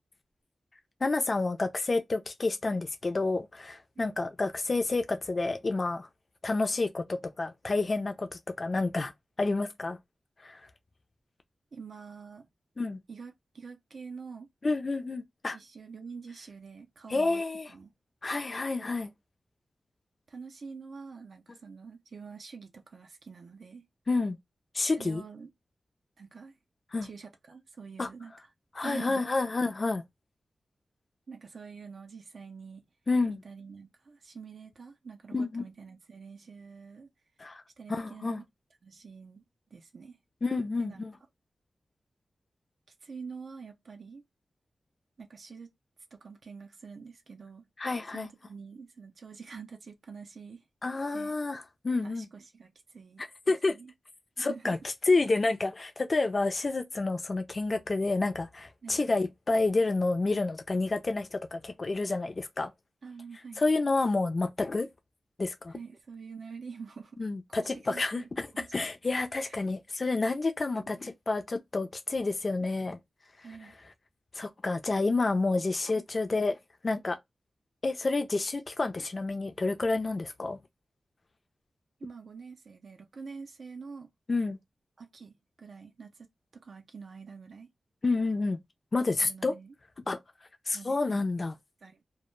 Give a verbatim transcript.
ナナさんは学生ってお聞きしたんですけど、なんか学生生活で今楽しいこととか大変なこととかなんかありますか？今、うん。医学、医学系のうんうんうん。あ、実習、病院実習で顔を合わせへえ。たの。はいはいはい。楽しいのは、なんかその、自分は手技とかが好きなので、うん。手技。それを、なんか、うん。注射とか、そういう、なんあ、か、はいはいはいはいはい。なんかそういうのを実際にうん。見たり、なんか、シミュレーター、なんかロボットうんうん。みたいなやつで練習したりうできるのがん楽しいんですね。うん。うんうで、んうん。なんか、きついのは、やっぱり、なんか手術とかも見学するんですけど、はいその時はいはい。にその長時間立ちっぱなしでああ、うんうん。足腰がきついですね。そっか、きついでなんか、例えば手術のその見学でなんかはい。血がいっぱい出るのを見るのとか苦手な人とか結構いるじゃないですか。ああ、はい。そういうのはもう全くですか？はい。そういうのよりも うん、立ちっぱが。腰が立ちっぱ。いやー確かに、それ何時間も立ちっぱちょっときついですよね。はい。そっか、じゃあ今はもう実習中で、なんか、え、それ実習期間ってちなみにどれくらいなんですか？今ごねん生でろくねん生のうん。秋ぐらい、夏とか秋の間ぐらいうんうんうん。までずっと。になるので、あ、そうまでなんだ。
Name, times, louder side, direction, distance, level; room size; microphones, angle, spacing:
voice 1, 1.0-6.1 6.4-9.1 9.4-10.0 10.4-10.6 12.8-13.0 14.6-15.6 17.1-17.7 18.2-19.1 24.1-24.4 24.7-25.2 26.9-27.1 28.0-28.1 28.8-30.0 33.1-33.4 35.3-35.6 37.4-37.6 37.9-38.4 40.4-41.1 47.8-48.3 50.8-52.3 53.5-53.7 54.4-54.8 55.1-62.7 63.6-64.9 65.4-65.8 67.2-68.5 68.7-73.0 74.3-76.6 76.8-77.2 77.8-80.6 84.3-84.6 88.0-88.6 88.9-89.5 90.1-90.2 90.7-91.5, left 3 dB, 40° left, 0.3 m, -29 dB
voice 2, 11.7-12.5 13.1-14.5 15.5-17.4 17.7-17.9 18.8-19.0 20.3-23.9 25.0-25.5 26.2-26.5 27.0-28.3 28.8-29.3 31.3-32.8 33.3-37.1 37.8-38.4 38.8-39.4 39.7-40.2 40.8-41.1 43.0-44.2 45.2-45.7 46.1-47.7 48.1-50.6 51.1-51.4 52.0-53.3 53.7-53.9 54.4-54.8 58.8-59.1 63.0-63.6 65.7-68.3 68.5-68.9 69.4-69.6 73.4-73.8 82.0-84.1 85.0-87.7 89.2-89.7 90.7-91.2 91.8-92.0, right 5 dB, 70° right, 0.4 m, -46 dB
2.1 x 2.0 x 3.0 m
wide cardioid pair, 100°, 0 cm